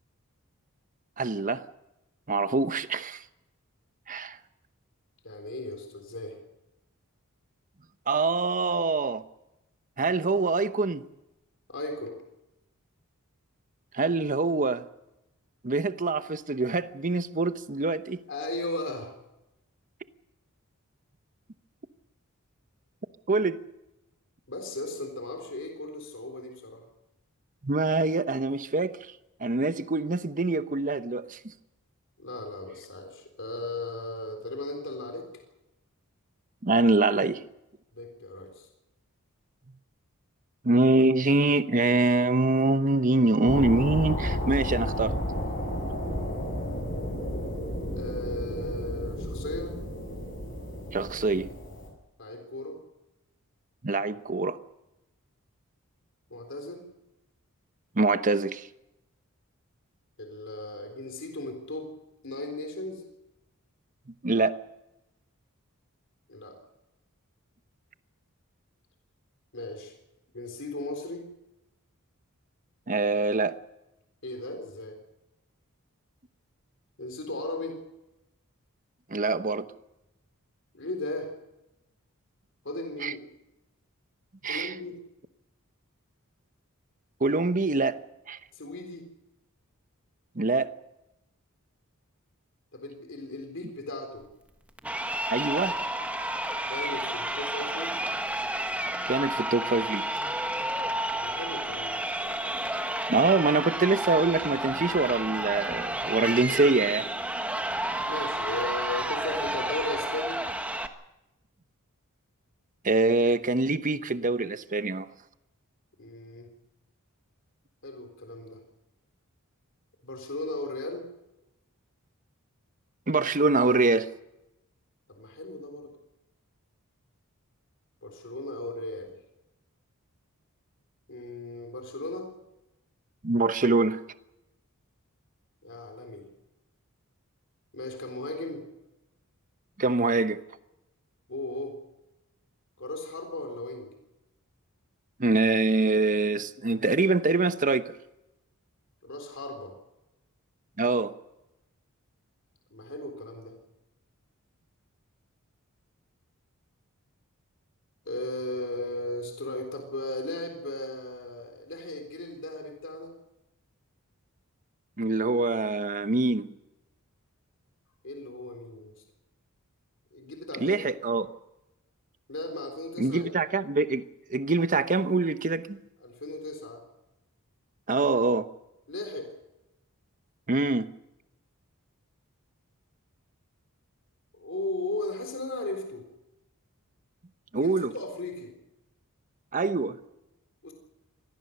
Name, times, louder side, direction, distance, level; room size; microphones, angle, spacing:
voice 1, 1.2-1.6 2.3-3.2 4.1-4.4 8.1-9.2 10.0-11.0 13.9-14.8 15.6-18.2 23.3-23.6 27.6-29.0 29.4-31.4 36.6-37.4 40.6-45.1 50.9-51.5 53.8-54.6 58.0-58.7 64.2-64.6 72.9-73.6 79.1-79.7 83.0-83.1 84.4-84.7 87.2-88.0 88.3-88.4 90.4-90.7 95.3-95.7 99.1-100.1 103.1-107.1 112.8-115.1 123.1-124.1 133.2-134.0 139.8-140.4 145.2-148.0 150.8-151.1 165.0-166.5 170.6-171.3 173.0-175.8 177.9-178.5 180.5-180.9 187.5-187.9 189.5-190.0, right 3 dB, 35° right, 0.9 m, -24 dB
voice 2, 5.2-6.4 11.7-12.2 18.3-19.1 24.5-26.8 32.2-35.3 37.9-38.7 47.9-49.7 52.2-52.8 56.3-56.8 60.2-61.9 62.2-63.0 66.3-66.6 69.5-69.9 70.3-71.2 74.2-75.0 77.0-77.8 80.7-81.3 82.6-83.2 84.4-85.0 88.5-89.0 92.7-94.2 96.7-98.0 101.1-102.0 108.0-110.4 116.0-116.5 117.8-118.6 120.0-121.1 125.1-125.9 128.0-129.1 131.1-132.3 135.6-136.2 137.7-138.6 141.3-141.7 142.8-143.9 149.0-149.7 152.7-153.5 158.1-163.1 168.0-169.0 170.1-170.8 172.3-173.3 176.0-176.8 178.9-179.3 184.4-186.0 187.6-188.5 190.6-190.7, left 2 dB, 55° left, 4.0 m, -36 dB
sound 1, 43.4-51.9, equal, 40° left, 7.6 m, -32 dB
Crowd, 94.8-110.9, right 1 dB, 5° right, 1.4 m, -31 dB
25.0 x 18.5 x 6.6 m
head